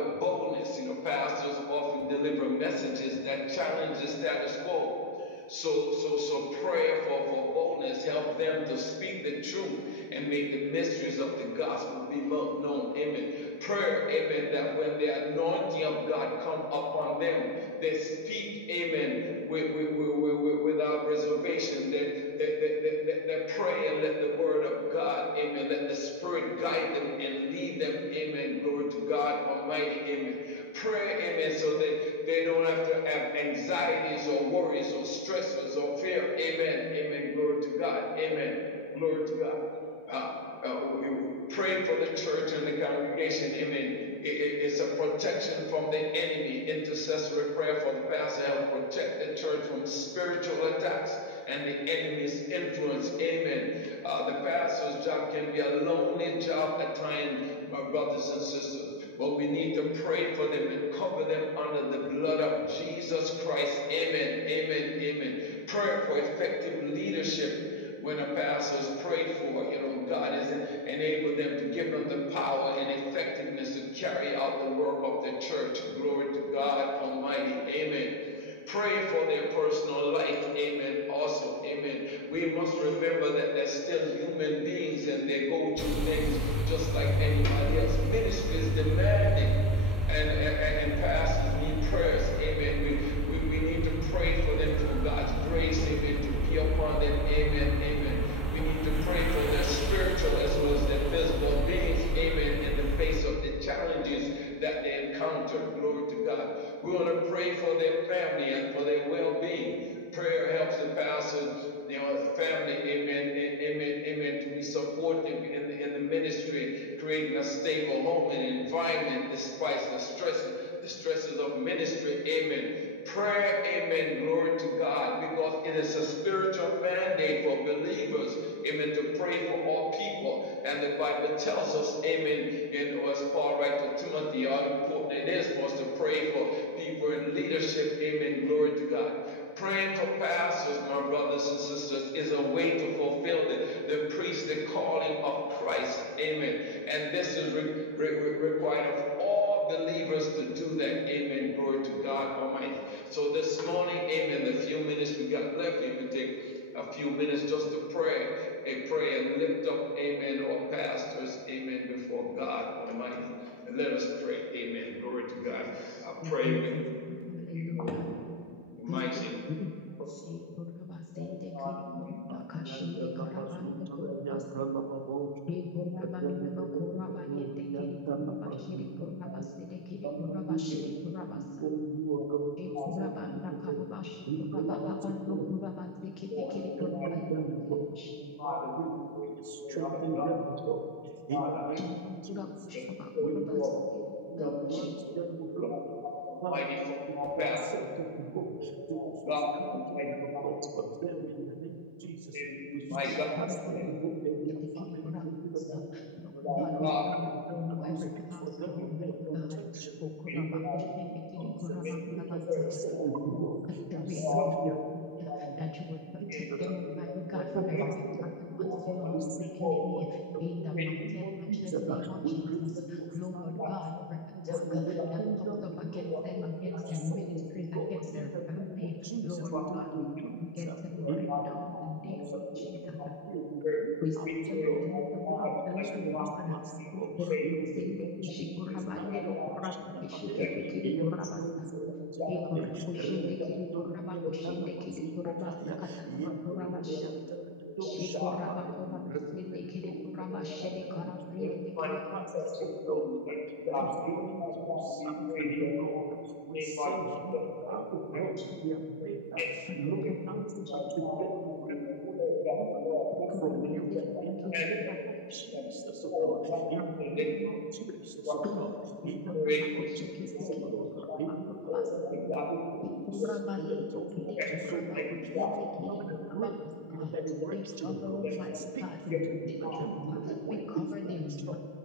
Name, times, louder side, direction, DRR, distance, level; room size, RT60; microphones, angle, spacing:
voice 1, 0.0-4.9 5.2-19.2 19.4-39.6 40.1-40.3 40.6-167.3 167.7-167.9 168.5-169.4 171.1-172.7 173.0-173.1 173.7-174.2 180.7-180.8 182.8-182.9 183.3-183.5 184.6-184.8 186.3-187.1 188.4-188.7 189.1-189.3 189.6-190.3 191.3-191.6 192.5-192.8 193.1-193.7 194.4-195.1 195.5-195.8 196.1-196.8 197.1-197.6 198.6-200.2 200.7-200.8 201.1-201.2 202.3-203.8 206.3-207.0 209.2-209.3 210.3-210.4 210.6-210.8 211.4-211.9 212.5-212.6 212.9-213.0 214.1-214.7 215.2-215.4 216.3-216.7 217.0-217.8 218.7-219.1 219.6-220.0 220.8-220.9 223.6-223.7 224.5-225.0 226.1-226.4 227.3-227.4 227.8-228.0 229.5-229.7 231.0-231.4 231.7-233.1 233.6-233.8 234.2-235.8 236.1-236.3 236.8-236.9 237.3-237.5 238.7-239.5 240.4-240.8 241.7-241.9 242.2-242.3 244.2-244.3 245.2-245.3 245.8-245.9 246.5-246.6 246.9-247.0 247.7-249.0 249.8-251.5 251.8-251.9 252.3-253.9 254.3-256.0 256.5-257.0 257.3-257.8 258.1-258.2 259.4-259.5 260.0-260.1 260.7-261.3 261.7-263.1 263.4-264.1 264.5-264.7 265.5-265.7 266.0-266.6 267.0-267.3 268.2-268.4 269.0-269.8 270.4-270.8 271.1-271.2 271.7-272.4 272.8-273.3 273.7-274.0 274.4-274.5 274.9-275.5 276.1-276.3 277.1-277.3 277.9-278.3 279.1-279.8 281.5-281.6, left 2 dB, 50° left, 0 dB, 1.4 m, -31 dB
sound 1, 85.8-103.2, right 1 dB, 5° right, 1.0 m, -29 dB
voice 2, 166.2-166.8 167.1-168.0 168.9-169.7 170.1-174.7 175.5-181.4 182.6-184.2 184.5-187.3 188.0-188.1 191.8-193.6 193.9-194.0 194.4-194.9 202.9-203.9 204.9-205.3 205.7-205.8 206.2-209.6 210.0-212.7 213.3-213.4 213.9-217.9 218.2-219.3 219.6-220.1 220.4-222.7 223.1-224.9 225.1-229.0 229.2-230.1 230.4-233.2 234.0-234.2 234.5-236.6 236.9-237.4 237.8-241.4 242.3-247.0 247.8-252.3 260.6-260.8 263.3-263.8 264.4-265.0 268.4-268.6 269.0-269.5 269.8-270.8 271.7-271.8 272.8-276.0 276.3-276.5 276.9-277.1 277.5-278.5 278.8-279.3 279.8-280.2 280.5-281.6, left 5 dB, 30° left, 5 dB, 0.4 m, -39 dB
voice 3, 172.3-175.3 176.0-179.6 180.0-183.9 184.3-185.5 186.8-187.9 188.2-189.1 189.4-192.0 192.2-192.4 193.2-193.7 194.0-195.7 196.4-196.6 197.1-197.5 197.7-202.4 202.7-206.2 206.6-207.0 207.5-210.0 210.3-213.6 213.9-215.7 216.2-216.6 217.3-218.3 218.6-218.8 219.1-219.2 219.6-219.7 220.3-223.7 224.3-226.2 226.6-230.8 231.1-233.0 233.3-234.9 235.4-236.2 236.4-236.6 236.9-237.1 237.4-240.5 240.8-248.8 249.1-251.1 251.4-252.2 252.6-253.0 253.7-256.0 256.5-257.4 257.7-259.4 259.7-263.9 264.2-264.8 265.1-266.4 266.7-268.7 269.1-269.9 270.3-270.9 271.1-273.2 273.6-275.2 275.9-276.6 276.8-278.3 278.5-281.6, right 5 dB, 60° right, 8 dB, 0.5 m, -38 dB
10.5 x 5.1 x 3.2 m, 2.3 s
figure-of-eight pair, 90°, 0 cm